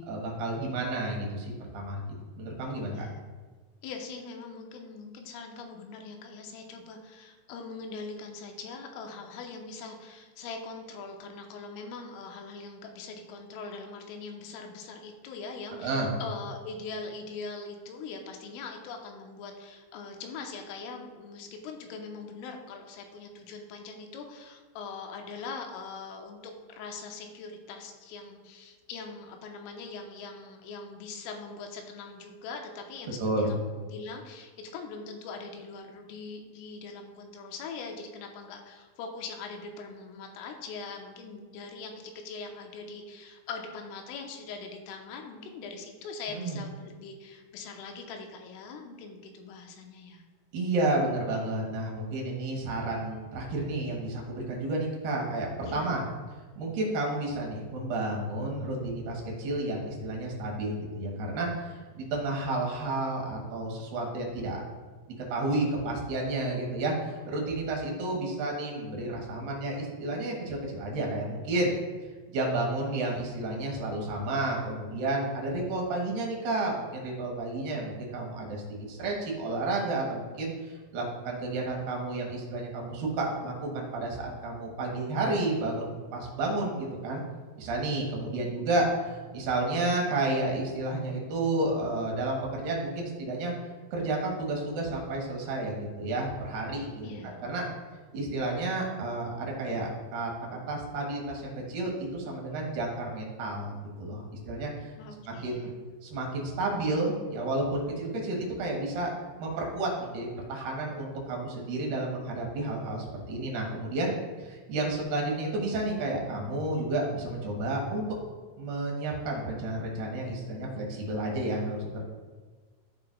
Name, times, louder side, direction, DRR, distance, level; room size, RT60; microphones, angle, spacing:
voice 1, 0.1-2.0 2.4-3.0 15.8-16.1 33.2-33.5 46.3-46.6 50.5-56.0 56.6-64.6 65.3-71.7 72.3-87.2 87.6-93.5 93.9-97.7 98.1-100.3 100.7-104.9 105.3-105.7 106.0-109.1 109.4-114.1 114.4-118.1 118.6-122.0, right 2 dB, 65° right, -1 dB, 2.9 m, -31 dB
voice 2, 2.8-3.2 3.8-26.4 26.7-41.9 42.3-50.2 55.6-56.0 88.2-88.6 97.0-97.5 105.0-105.6, left 4 dB, 85° left, 3 dB, 3.4 m, -42 dB
14.0 x 5.8 x 2.2 m, 1.4 s
omnidirectional pair, 5.7 m